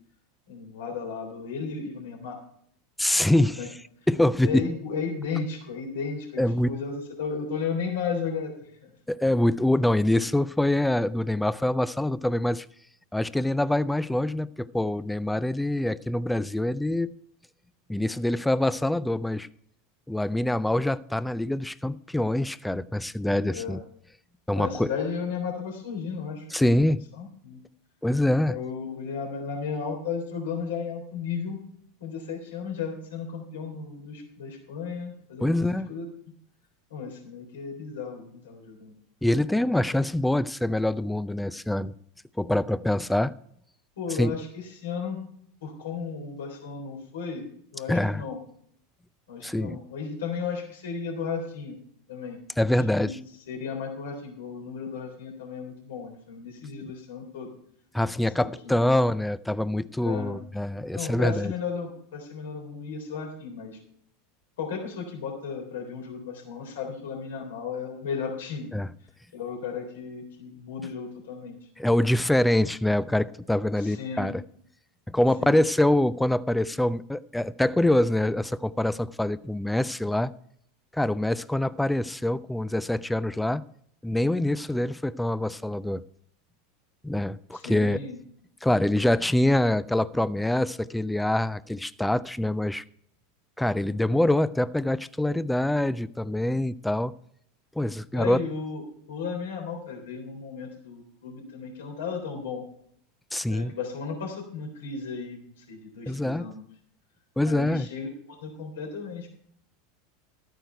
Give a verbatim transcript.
um lado a lado, ele e o Neymar. Sim, eu vi. É, é idêntico, é idêntico. É, É tipo, muito, você tá, eu tô olhando o Neymar jogando. é muito. o- Não, e nisso foi a, do Neymar foi avassalador também, mas eu acho que ele ainda vai mais longe, né? Porque, pô, o Neymar, ele, aqui no Brasil, ele. O início dele foi avassalador, mas o Lamine Yamal já tá na Liga dos Campeões, cara, com essa idade, assim. É uma Nessa coisa. idade o Neymar tava surgindo, eu acho, pra ter Sim, noção. pois é. O William na minha alta tá jogando já em alto nível, com dezessete anos, já sendo campeão do, do- da Espanha, fazendo Pois bastante é. coisa. Não, esse moleque é bizarro que tava jogando. E ele tem uma chance boa de ser melhor do mundo, né, esse ano. Se for parar pra pensar. Pô, eu Sim, acho que esse ano, por como o Barcelona não foi, eu acho que é, não. Eu acho que sim, não. Mas também eu acho que seria do Rafinha também. é Eu acho que verdade. seria mais pro Rafinha, porque o número do Rafinha também é muito bom. Ele foi decisivo esse ano todo. Rafinha é Só que, capitão, né? Tava muito. é, É, essa é não, a pra ser verdade. melhor do, pra ser melhor do mundo ia ser o Rafinha, mas qualquer pessoa que bota pra ver um jogo do Barcelona sabe que o Lamine Yamal é o melhor do time. É. É o cara que, que muda o jogo totalmente. É o diferente, né? O cara que tu tá vendo ali, Sim, cara. É como sim. apareceu, quando apareceu. É até curioso, né? Essa comparação que eu falei com o Messi lá. Cara, o Messi, quando apareceu com dezessete anos lá, nem o início dele foi tão avassalador, né? Porque, Sim, claro, ele já tinha aquela promessa, aquele ar, aquele status, né? Mas, cara, ele demorou até a pegar a titularidade também e tal. Pô, esse aí garoto, o, o Lamine Yamal, cara, veio num momento do clube também que não tava tão bom. Né? Que o sim, Barcelona passou por uma crise aí, não sei, de dois, três exato. anos. Pois Aí ele é. chega e muda completamente.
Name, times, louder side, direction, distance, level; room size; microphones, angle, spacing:
voice 1, 0.5-2.4 3.6-3.7 4.4-8.5 8.8-8.9 23.5-23.8 24.5-26.8 27.2-27.6 28.5-31.6 32.0-35.6 35.9-36.1 36.9-38.9 44.0-45.2 45.6-47.5 47.7-48.4 49.3-51.8 52.1-52.4 53.0-53.2 53.5-57.5 58.4-59.0 60.0-60.4 60.9-63.8 64.6-68.7 69.3-71.6 73.8-74.3 75.4-75.6 87.5-88.2 98.1-98.8 99.1-102.6 103.5-106.6 107.4-109.3, left 5 dB, 75° left, 3.6 m, -34 dB
voice 2, 3.0-3.6 4.1-4.6 6.4-6.7 9.1-12.7 13.1-17.1 17.9-19.5 20.1-23.8 24.5-24.9 26.5-27.0 28.0-28.6 35.4-35.9 39.2-41.9 42.4-43.3 44.1-44.3 47.9-48.2 49.4-49.8 52.6-53.2 56.8-56.9 57.9-61.5 68.7-68.9 71.8-74.4 75.1-80.3 80.9-83.6 84.0-86.0 87.0-88.0 88.6-92.8 93.6-97.1 97.8-98.4 103.3-103.7 106.1-106.5 107.4-107.9, left 1 dB, 5° left, 0.5 m, -25 dB
13.0 x 9.2 x 4.5 m
hypercardioid pair, 90°, 0 cm